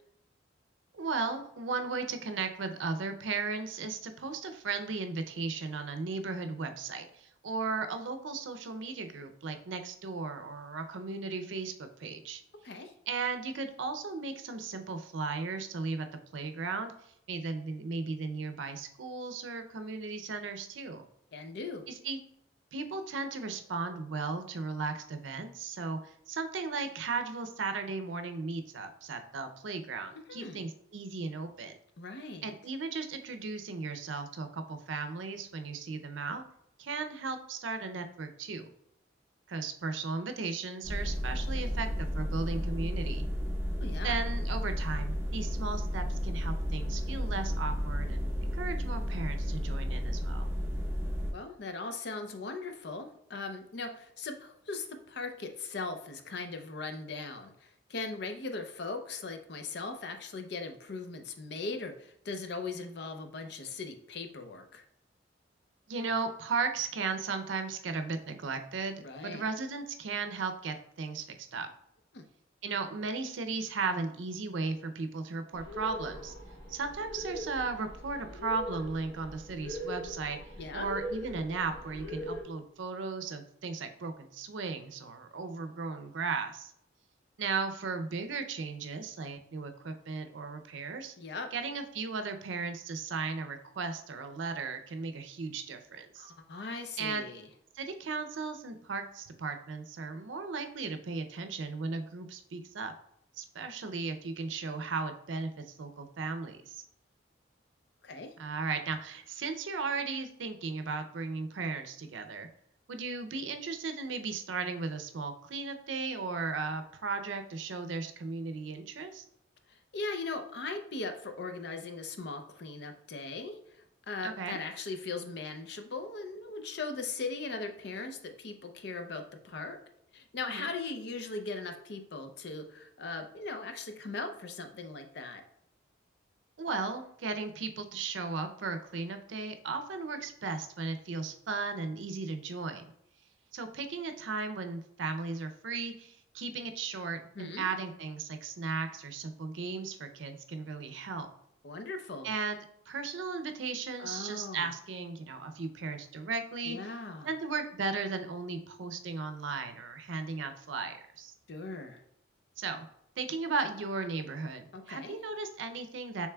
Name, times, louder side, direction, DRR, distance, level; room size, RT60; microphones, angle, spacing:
voice 1, 0.9-12.4 13.1-16.1 16.3-21.0 21.9-22.2 22.7-31.8 32.4-36.4 36.8-38.6 39.5-43.3 44.0-50.5 65.9-71.7 72.6-76.3 76.7-80.4 80.7-86.7 87.4-91.1 91.5-96.3 97.0-97.3 97.7-102.9 103.4-106.8 108.4-112.5 112.9-119.2 124.2-124.6 130.5-130.7 136.6-142.8 143.5-151.3 152.2-152.6 152.9-156.8 157.2-161.3 162.6-162.9 163.2-166.3, right 4 dB, 90° right, 8 dB, 0.5 m, -36 dB
voice 2, 21.3-21.8 30.3-30.6 32.0-32.5 43.8-44.1 51.3-64.8 69.0-69.4 72.1-72.2 80.6-80.9 91.2-91.5 96.2-97.5 108.0-108.3 119.7-129.8 130.1-135.4 147.4-147.7 151.6-152.3 154.0-154.7 156.7-157.3 161.5-162.0 164.7-165.2, left 3 dB, 60° left, 6 dB, 0.5 m, -39 dB
sound 1, 40.8-51.3, equal, 15° right, 0.8 m, -32 dB
sound 2, 75.5-82.4, equal, 20° left, 0.9 m, -41 dB
6.6 x 3.1 x 2.2 m, 0.74 s
head